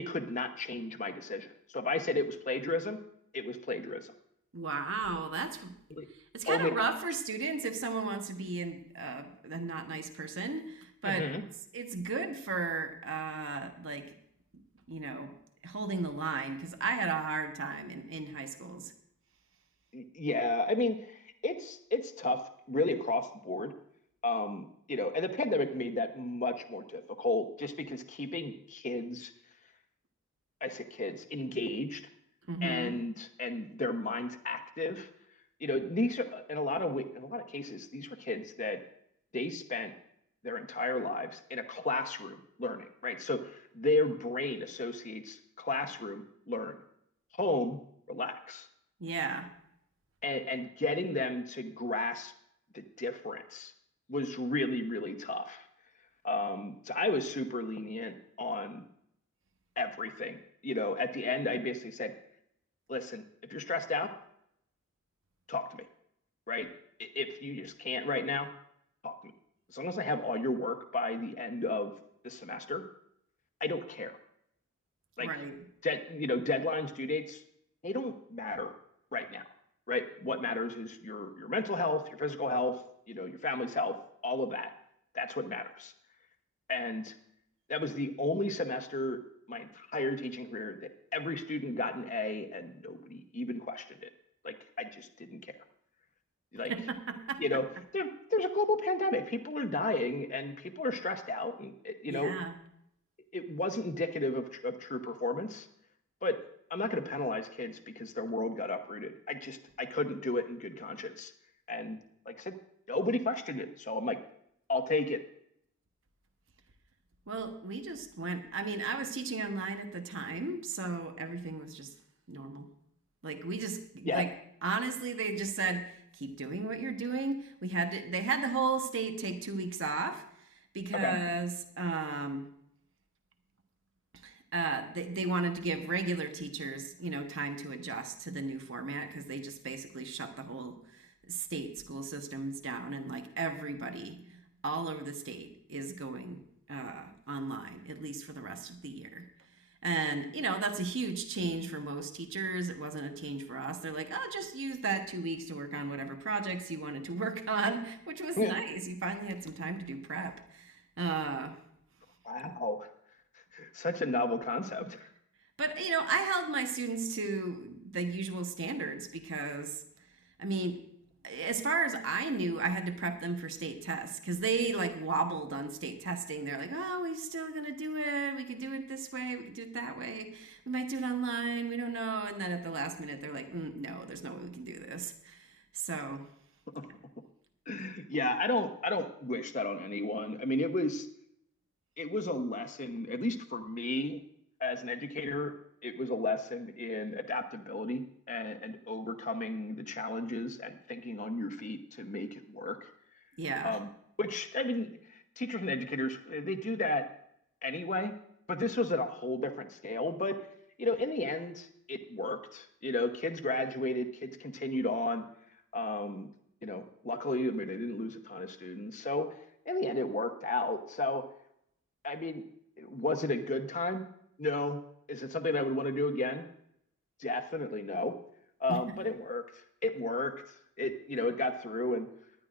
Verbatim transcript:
could not change my decision. So if I said it was plagiarism, it was plagiarism. Wow, that's it's kind Only, of rough for students if someone wants to be in, uh, a not nice person, but mm-hmm. it's, it's good for uh, like, you know, holding the line, because I had a hard time in, in high schools. Yeah, I mean, it's it's tough really across the board. Um, you know, and the pandemic made that much more difficult just because keeping kids, I say kids, engaged mm-hmm. and and their minds active. You know, these are in a lot of in a lot of cases, these were kids that they spent their entire lives in a classroom learning, right? So their brain associates classroom, learn, home, relax. Yeah. And, and getting them to grasp the difference was really, really tough. Um, so I was super lenient on everything. You know, at the end, I basically said, listen, if you're stressed out, talk to me, right? If you just can't right now, talk to me. As long as I have all your work by the end of the semester, I don't care. Like, right. de- you know, deadlines, due dates, they don't matter right now, right? What matters is your your mental health, your physical health, you know, your family's health, all of that. That's what matters. And that was the only semester my entire teaching career that every student got an A and nobody even questioned it. Like, I just didn't care. Like, you know, there, there's a global pandemic. People are dying and people are stressed out. And, you know, yeah. it wasn't indicative of, of true performance, but I'm not going to penalize kids because their world got uprooted. I just, I couldn't do it in good conscience. And like I said, nobody questioned it. So I'm like, I'll take it. Well, we just went, I mean, I was teaching online at the time, so everything was just normal. Like, we just, yeah. like, honestly, they just said, keep doing what you're doing. We had to, they had the whole state take two weeks off because okay. um, uh, they, they wanted to give regular teachers, you know, time to adjust to the new format, because they just basically shut the whole state school systems down, and like everybody all over the state is going uh, online, at least for the rest of the year. And, you know, that's a huge change for most teachers. It wasn't a change for us. They're like, oh, just use that two weeks to work on whatever projects you wanted to work on, which was yeah. nice. You finally had some time to do prep. Uh, wow. Such a novel concept. But, you know, I held my students to the usual standards because, I mean, as far as I knew, I had to prep them for state tests because they like wobbled on state testing. They're like, oh, we're still going to do it. We could do it this way. We could do it that way. We might do it online. We don't know. And then at the last minute, they're like, mm, no, there's no way we can do this. So. Yeah, I don't, I don't wish that on anyone. I mean, it was, it was a lesson, at least for me as an educator, it was a lesson in adaptability and, and overcoming the challenges and thinking on your feet to make it work. Yeah. Um, which, I mean, teachers and educators, they do that anyway, but this was at a whole different scale. But, you know, in the end, it worked. You know, kids graduated, kids continued on. Um, you know, luckily, I mean, they didn't lose a ton of students. So in the end, it worked out. So, I mean, was it a good time? No. Is it something I would want to do again? Definitely no. Um, but it worked. It worked. It, you know, it got through, and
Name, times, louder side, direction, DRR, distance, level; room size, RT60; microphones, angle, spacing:
voice 1, 0.0-3.0 3.3-4.1 6.0-6.1 6.5-6.7 11.0-11.4 19.9-22.4 22.7-23.7 24.2-29.3 30.6-32.0 32.6-35.1 35.6-38.8 39.3-39.9 40.4-46.8 47.4-47.8 48.1-48.7 50.2-52.3 52.7-53.7 54.1-55.6 56.2-58.8 59.8-62.1 62.9-63.2 63.5-64.1 65.5-65.8 66.5-66.7 67.0-68.5 69.0-69.3 69.7-71.9 72.2-72.8 73.6-74.2 75.2-75.3 75.8-77.4 77.8-78.7 79.1-79.4 79.9-82.8 83.1-84.0 84.2-84.7 85.1-85.9 86.7-87.1 87.7-89.2 89.5-94.1 94.4-95.5 96.5-96.7 97.4-97.6 97.9-102.3 103.3-105.7 106.2-106.4 106.7-111.3 111.7-112.0 112.3-112.5 112.9-114.2 114.7-115.2 124.1-124.2 130.9-131.2 158.4-158.5 162.2-162.9 163.5-165.1 186.7-186.9 187.7-191.1 192.0-194.2 194.6-195.5 195.8-202.9 203.6-203.9 204.2-207.0 207.6-208.1 208.5-210.4 210.8-215.2 215.7-216.3 216.6-219.3 219.7-221.2 222.0-222.4 222.8-224.0 224.4-224.8 225.1-226.4 227.2-228.1 228.6-229.4 229.8-230.3 230.8-232.1, left 2 dB, 35° left, 7 dB, 0.9 m, -33 dB
voice 2, 4.5-5.7 6.3-11.5 11.7-14.1 14.9-15.3 15.6-18.9 32.5-33.0 49.0-49.5 75.2-75.6 96.7-97.4 102.1-102.6 117.3-121.9 122.3-122.7 123.2-124.3 124.6-130.2 130.7-132.5 134.2-146.4 146.7-149.3 149.8-161.6 164.8-164.9 165.6-169.8 170.4-170.8 171.2-186.2 203.4-203.8 228.7-228.8, right 4 dB, 60° right, 7 dB, 1.1 m, -35 dB
19.0 x 11.0 x 2.5 m, 0.72 s
head